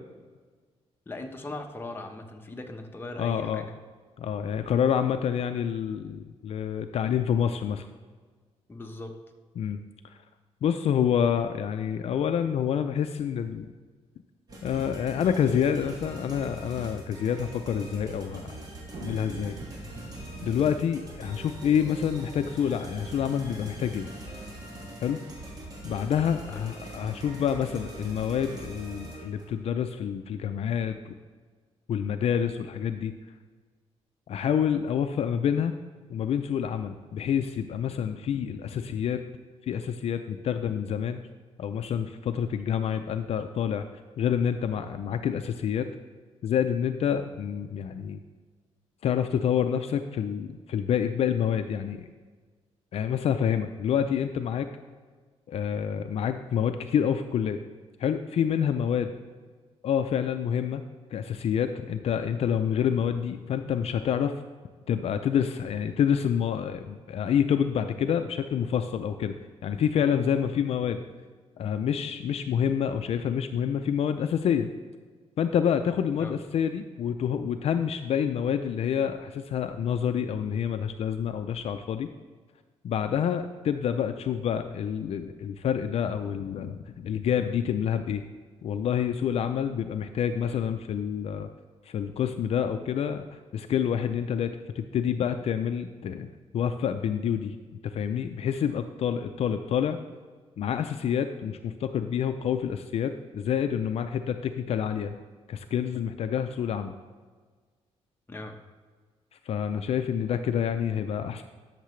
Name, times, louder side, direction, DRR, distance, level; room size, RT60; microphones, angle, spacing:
voice 1, 1.1-3.7 8.7-9.1 26.5-26.7 76.2-76.3 108.3-108.5, left 2 dB, 20° left, 3 dB, 1.0 m, -39 dB
voice 2, 3.2-3.7 4.2-7.8 9.6-9.8 10.6-13.7 14.6-18.6 19.0-19.6 20.4-24.1 25.0-25.2 25.8-31.1 31.9-33.1 34.3-35.7 36.1-39.2 39.6-41.2 41.6-43.8 44.2-45.9 46.4-48.2 49.0-52.1 52.9-54.7 55.5-57.6 58.0-59.1 59.8-60.8 61.1-64.3 64.9-69.4 69.6-71.0 71.6-74.7 75.4-82.1 82.8-88.2 88.6-91.5 91.8-96.3 96.5-97.6 97.8-100.0 100.6-105.2 105.5-106.9 109.5-111.4, left 8 dB, 65° left, 8 dB, 0.4 m, -27 dB
sound 1, 14.5-29.5, right 1 dB, 35° right, 1.8 m, -42 dB
sound 2, 18.9-22.5, right 3 dB, 70° right, 1.2 m, -45 dB
12.0 x 6.6 x 3.2 m, 1.5 s
cardioid pair, 110°, 11 cm